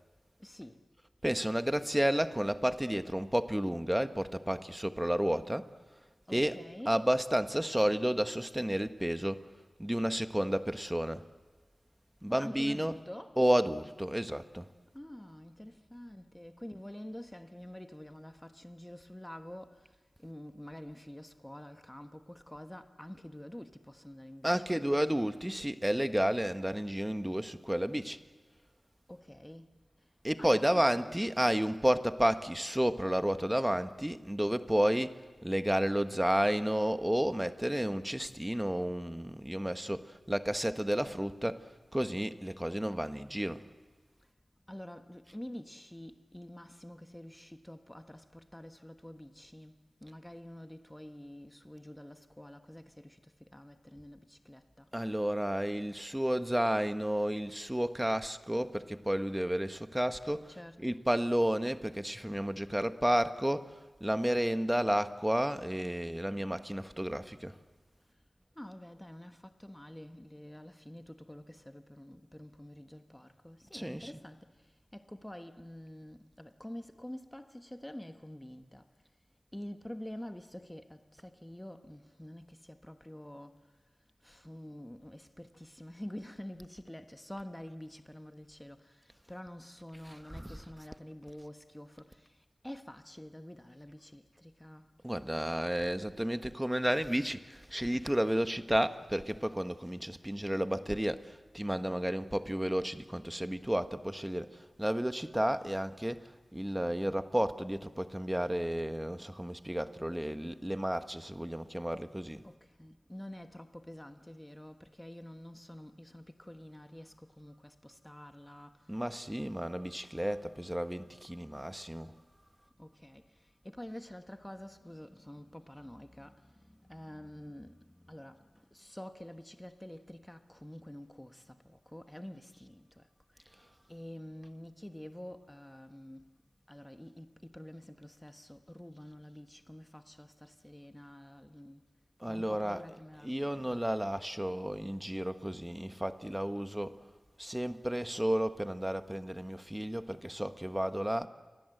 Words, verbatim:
Sì. Pensa a una graziella con la parte dietro un po' più lunga, il portapacchi sopra la ruota, e Ok. abbastanza solido da sostenere il peso di una seconda persona, Anche un bambino adulto? o adulto, esatto. Ah, interessante. Quindi volendo, se anche mio marito vogliamo andare a farci un giro sul lago, in- magari mio figlio a scuola, al campo, qualcosa, anche due adulti possono andare in bici. Anche due adulti, sì, è legale andare in giro in due su quella bici. Ok. E Ah, poi davanti hai un portapacchi sopra la ruota davanti dove puoi legare lo zaino o mettere un cestino. un- Io ho messo la cassetta della frutta, così le cose non vanno in giro. allora mi dici il massimo che sei riuscito a, po- a trasportare sulla tua bici? Magari in uno dei tuoi su e giù dalla scuola, cos'è che sei riuscito a, fi- a mettere nella bicicletta? Allora, il suo zaino, il suo casco, perché poi lui deve avere il suo casco, il Certo. pallone, perché ci fermiamo a giocare al parco, la merenda, l'acqua e la mia macchina fotografica. Ah, vabbè, dai, non è affatto male. Le- alla fine è tutto quello che serve per un, per un pomeriggio al parco. Sì, è Sì, sì. interessante. Ecco, poi, mh, vabbè, come, come spazio, eccetera, mi hai convinta. Il problema, visto che eh, sai che io mh, non è che sia proprio mm, espertissima di guidare le biciclette, cioè so andare in bici per l'amor del cielo, però non sono, non è che sono mai andata nei boschi o fro- È facile da guidare la bici elettrica? Guarda, è esattamente come andare in bici, scegli tu la velocità perché poi quando cominci a spingere la batteria ti manda magari un po' più veloce di quanto sei abituata, puoi scegliere la velocità e anche il, il rapporto, dietro puoi cambiare, non so come spiegartelo, le, le marce se vogliamo chiamarle così. Ok, non è troppo pesante, vero? Perché io non, non sono, io sono piccolina, riesco comunque a spostarla. Ma sì, ma una bicicletta peserà venti chili massimo. Ok. E poi invece l'altra cosa, scusa, sono un po' paranoica. Ehm, allora, so che la bicicletta elettrica comunque non costa poco, è un investimento, ecco. E mm, mi chiedevo, ehm, allora, il, il- il problema è sempre lo stesso, rubano la bici, come faccio a star serena? Mm, Ho un po' paura che Allora, me la... io non la lascio in giro così, infatti la uso sempre solo per andare a prendere mio figlio perché so che vado là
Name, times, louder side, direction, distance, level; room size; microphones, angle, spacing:
voice 1, 0.4-0.8 6.3-7.1 12.3-13.4 14.9-25.3 29.1-29.7 30.4-31.2 44.7-54.9 60.5-61.0 68.5-78.9 79.5-83.7 84.2-94.9 100.2-100.3 112.4-119.1 122.8-136.3 136.7-141.8 142.2-143.8, left 1 dB, 10° left, 1.2 m, -48 dB
voice 2, 1.2-5.7 6.3-9.4 9.8-11.2 12.2-13.0 13.3-14.7 24.4-28.2 30.2-41.7 41.9-43.6 54.9-67.6 73.7-74.1 90.1-90.6 95.0-112.4 118.9-122.1 142.2-142.8 143.2-147.0 147.4-151.3, equal, 10° right, 1.3 m, -32 dB
29.0 x 24.5 x 7.9 m
wide cardioid pair, 70°, 0 cm